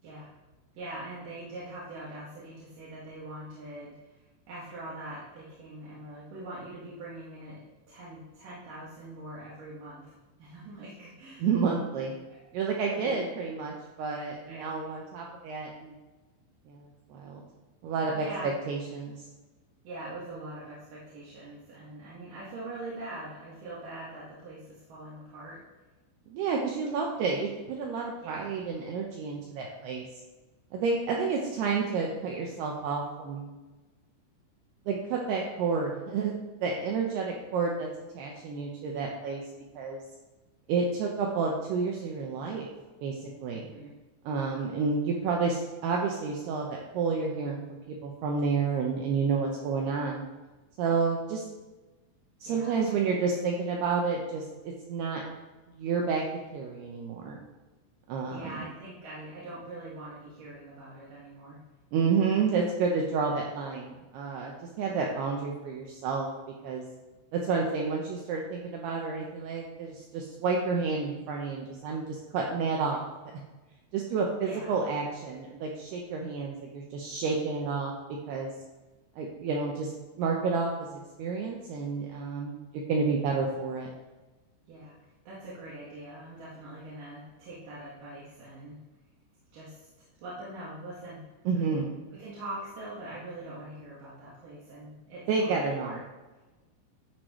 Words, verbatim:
Yeah, yeah, and they did have the audacity to say that they wanted, after all that, they came and were like, we want you to be bringing in ten ten thousand more every month. And I'm like, Monthly. You're like, "I did pretty much, but now on top of that," and yeah, that's wild. A lot of yeah, expectations. yeah, it was a lot of expectations. And I mean, I feel really bad. I feel bad that the place is falling apart. Yeah, because you loved it. You put a lot of Yeah, pride and energy into that place. I think I think it's time to cut yourself off from, like, cut that cord, that energetic cord that's attaching you to that place because it took up, like, two years of your life, basically. hmm Um, and you probably s obviously, you still have that pull, you're hearing from people from there and and you know what's going on. So, just yeah, sometimes when you're just thinking about it, just it's not your bag to carry anymore. yeah. I Um think I, I don't really want to be hearing about it anymore. Mhm, that's good to draw that line. Uh, just have that boundary for yourself because that's what I'm saying. Once you start thinking about it or anything like that, just just swipe your hand in front of you and just I'm just cutting that off. Just do a Yeah, physical action, like shake your hands, like you're just shaking it off because I, you know, just mark it off as experience and um, you're going to be better for it. yeah. That's a great idea. I'm definitely gonna take that advice and just let them know. Listen, we hmm can we can talk still, but I really don't want to hear about that place, and it's They falling gotta know. apart.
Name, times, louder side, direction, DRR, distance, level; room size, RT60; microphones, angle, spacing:
voice 1, 0.7-4.2 4.5-7.6 7.9-10.1 10.4-11.5 12.3-12.4 12.8-13.3 14.5-15.0 18.1-18.5 19.8-25.6 28.2-28.5 43.5-44.0 52.4-53.0 58.3-61.6 64.8-65.1 74.4-74.8 84.7-88.8 89.5-89.9 90.2-91.2 91.7-91.8 92.1-96.0, right 1 dB, 55° right, -9 dB, 2.9 m, -43 dB
voice 2, 11.4-12.1 12.5-15.9 16.7-17.4 17.8-19.2 26.3-30.0 30.7-33.5 34.9-36.3 36.6-37.9 38.1-39.4 39.7-40.0 40.7-42.7 43.0-43.7 44.2-50.2 50.8-51.5 52.4-55.2 55.8-57.4 58.1-58.7 61.9-66.3 66.6-66.8 67.3-73.0 73.9-77.9 78.3-78.5 79.2-82.6 82.9-83.9 91.5-91.9 95.3-96.0, right 5 dB, 80° right, 0 dB, 2.4 m, -30 dB
12.5 x 8.2 x 3.1 m, 1.2 s
omnidirectional pair, 5.7 m